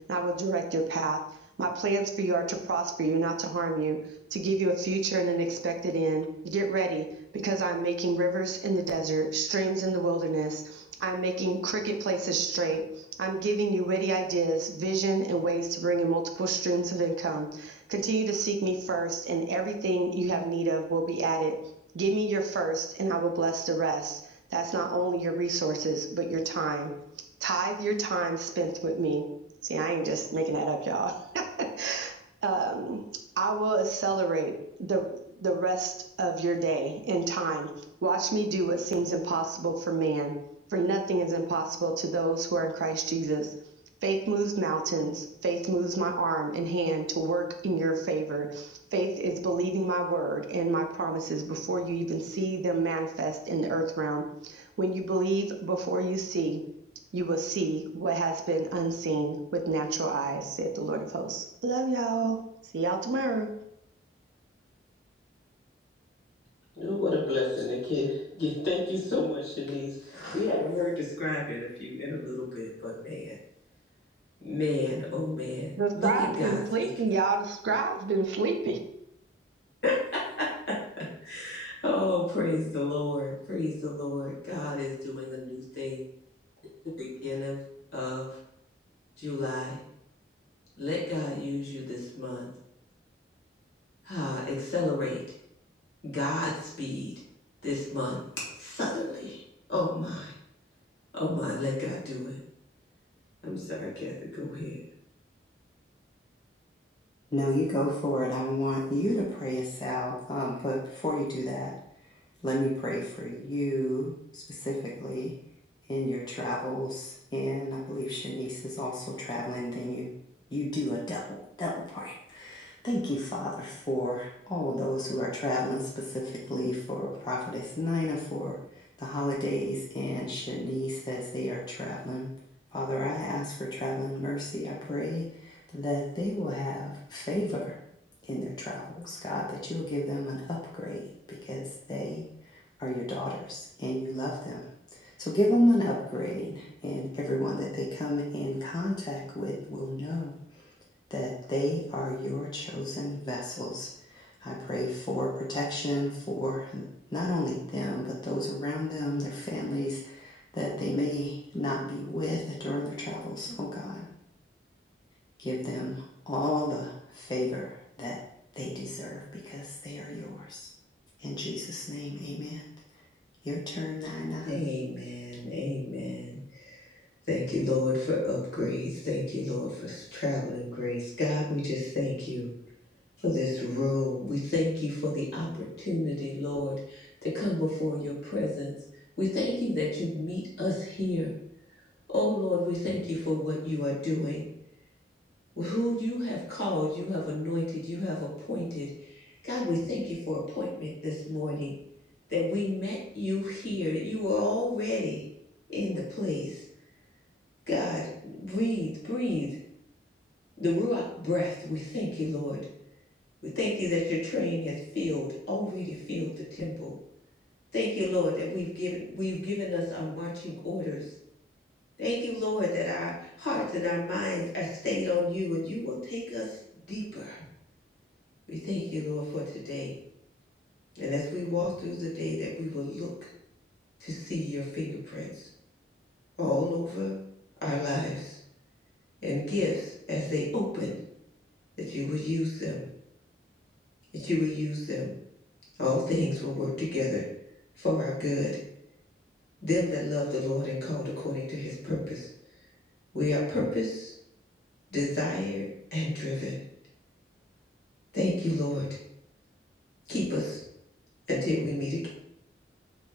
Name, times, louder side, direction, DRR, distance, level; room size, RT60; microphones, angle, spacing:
voice 1, 0.1-1.2 1.6-4.0 4.3-7.1 7.3-21.6 21.9-24.2 24.5-26.9 27.4-29.2 29.6-32.2 32.4-33.0 33.4-34.5 34.8-35.1 35.4-35.9 36.2-37.7 38.0-40.3 40.7-43.5 44.0-56.6 57.1-62.4 62.7-63.5 75.6-78.8, right 3 dB, 85° right, 5 dB, 0.5 m, -28 dB
voice 2, 66.8-73.4 74.4-76.9 79.8-80.4 81.2-86.0 87.0-87.6 87.9-88.4 89.2-89.8 90.8-92.5 94.0-95.2 96.0-97.1 97.6-98.2 98.6-99.4 99.7-100.3 101.1-102.4 103.4-104.8 174.4-176.9 177.3-182.5 183.2-188.7 189.2-191.3 192.1-194.4 195.6-201.7 202.3-205.2 205.7-206.6 207.7-209.6 210.6-212.6 213.4-216.9 217.7-221.1 222.0-226.6 226.9-227.4 228.5-229.9 230.9-233.3 234.0-235.5 236.4-237.2 237.6-238.4 239.2-241.0 241.9-242.9 244.1-245.1 245.8-247.2 247.8-248.5 249.6-252.3 253.1-254.1 254.9-255.7 255.9-256.6 258.1-259.0 260.1-260.6 261.3-262.1, left 2 dB, 60° left, -5 dB, 1.5 m, -31 dB
voice 3, 107.3-111.7 112.4-115.3 115.9-120.1 120.5-128.6 129.0-132.3 132.7-137.8 138.2-144.6 145.0-150.3 151.1-164.1 165.4-168.2 168.6-170.7 171.2-172.6 173.4-174.5, left 1 dB, 25° left, -3 dB, 0.4 m, -32 dB
3.2 x 2.5 x 3.5 m, 0.76 s
head